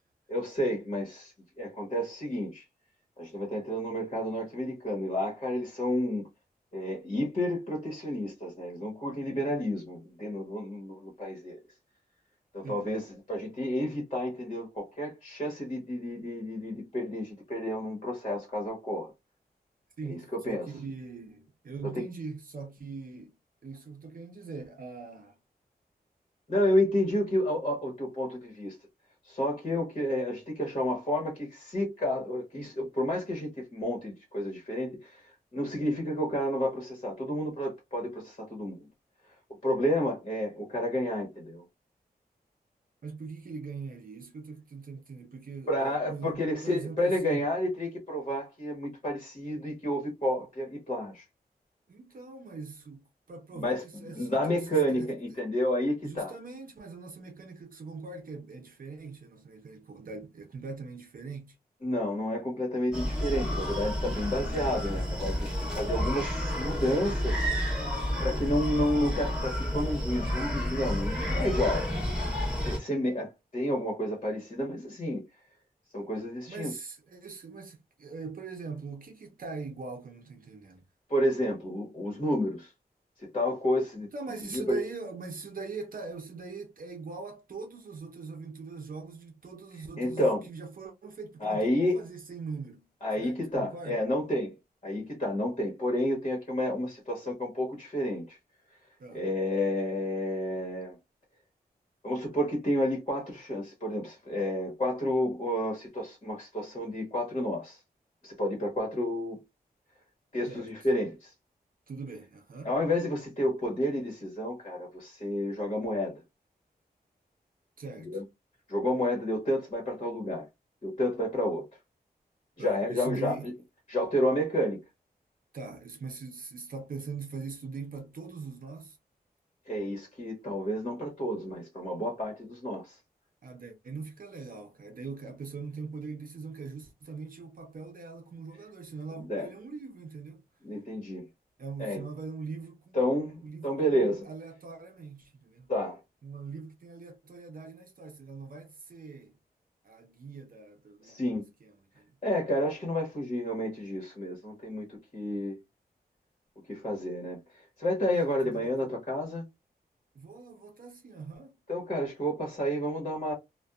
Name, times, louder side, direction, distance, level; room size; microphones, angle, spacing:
voice 1, 0.3-2.6 3.2-6.2 6.7-11.6 12.5-19.1 20.1-20.7 21.8-22.0 26.5-28.8 29.2-38.9 39.6-41.6 45.7-51.2 53.5-56.3 61.8-67.9 68.2-71.9 72.6-75.2 75.9-76.7 81.1-82.7 83.3-84.1 84.5-84.8 90.0-90.5 91.4-92.0 93.0-94.5 94.8-98.4 99.1-101.0 102.0-107.8 108.2-109.4 110.3-111.3 112.6-116.2 118.0-118.2 118.7-120.5 120.8-121.7 122.6-123.5 123.9-124.8 129.7-133.0 139.2-139.5 140.6-141.3 141.8-142.0 142.9-144.3 145.7-146.0 151.0-151.5 152.2-155.6 156.7-159.4 161.7-163.3, left 1 dB, 35° left, 1.1 m, -30 dB
voice 2, 12.6-12.9 20.0-23.4 23.6-25.4 43.0-47.5 51.9-55.1 55.5-55.6 56.0-61.5 76.5-80.8 84.1-92.9 93.2-94.0 99.0-99.2 110.5-110.7 111.9-112.7 117.8-118.2 122.6-123.5 125.5-129.0 133.4-140.4 141.6-145.7 146.2-149.3 149.8-152.1 158.1-159.0 160.1-161.5, right 4 dB, 60° right, 0.7 m, -42 dB
Screaming, 62.9-72.8, equal, 5° right, 1.4 m, -30 dB
2.5 x 2.2 x 2.2 m
wide cardioid pair, 110°, 16 cm